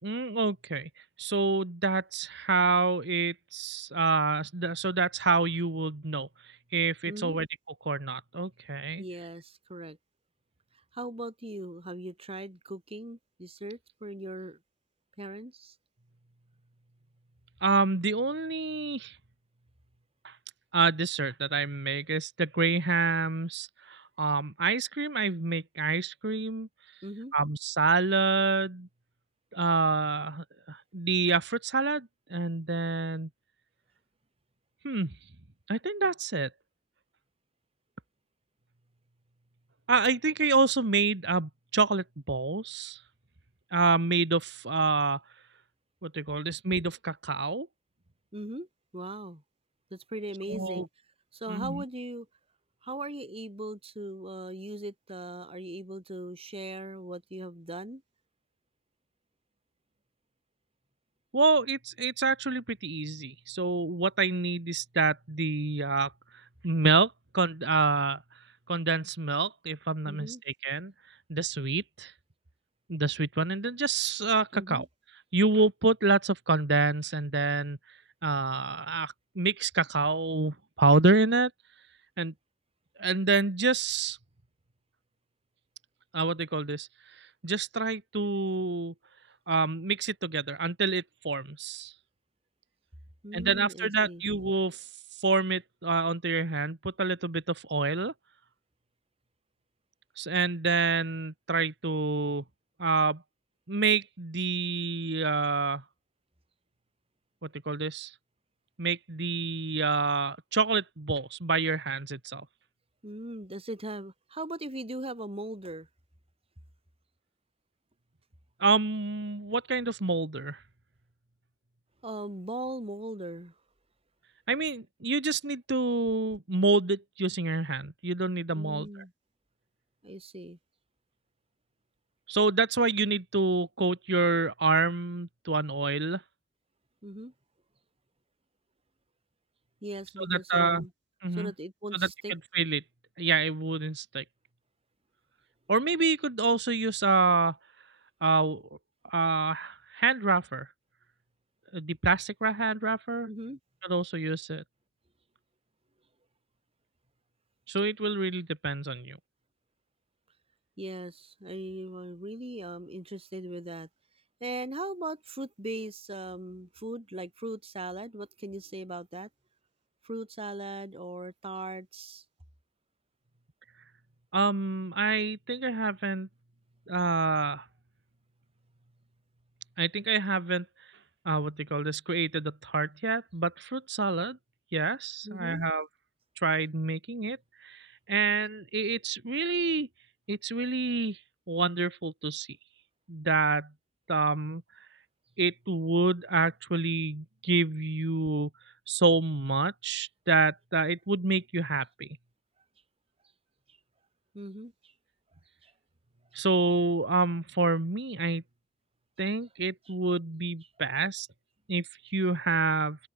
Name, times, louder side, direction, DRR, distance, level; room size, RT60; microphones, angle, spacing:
voice 1, 0.0-0.9 1.2-6.3 6.7-7.5 7.8-9.0 17.6-19.1 20.2-20.3 20.7-26.7 27.3-28.9 29.5-33.3 34.8-35.1 35.7-36.5 39.9-43.0 43.7-45.2 46.0-47.7 50.5-50.8 51.5-51.8 61.3-66.1 66.6-68.2 68.7-70.9 71.3-72.1 72.9-74.8 75.3-77.8 78.2-81.5 82.2-82.3 83.0-84.2 86.1-86.9 87.4-88.9 89.5-91.9 93.3-94.8 95.2-98.1 100.2-102.4 102.8-103.2 103.7-105.8 107.4-108.1 108.8-112.4 118.6-120.6 124.5-128.9 132.3-136.2 140.2-140.9 141.2-141.5 141.9-142.8 143.2-144.2 145.7-147.6 148.2-148.6 149.1-150.7 151.7-153.3 153.8-154.6 157.7-159.2 174.3-176.3 176.9-177.6 179.8-180.6 181.2-184.4 184.7-185.9 186.4-187.4 187.6-187.8 188.1-189.9 190.3-191.2 191.5-192.5 193.1-193.7 194.1-194.6 195.4-198.5 198.9-202.1 206.3-208.4 209.2-211.3 211.7-211.8 212.1-213.0, right 4 dB, 65° right, 1.6 m, -27 dB
voice 2, 7.1-7.4 9.0-10.0 10.9-14.6 15.2-15.8 27.0-27.3 48.3-48.7 48.9-49.4 49.9-50.9 51.3-52.3 52.8-58.0 70.0-70.4 74.5-74.9 93.2-94.2 113.0-115.9 122.0-123.5 128.5-129.1 130.0-130.6 137.0-137.3 139.8-140.9 141.3-142.3 153.3-153.6 160.8-163.9 164.4-169.3 170.0-172.2 185.2-185.6 204.3-204.9 205.6-205.7 206.3-206.4 209.2-209.3 209.8-209.9, right 1 dB, 30° right, 6.5 m, -39 dB
open air
head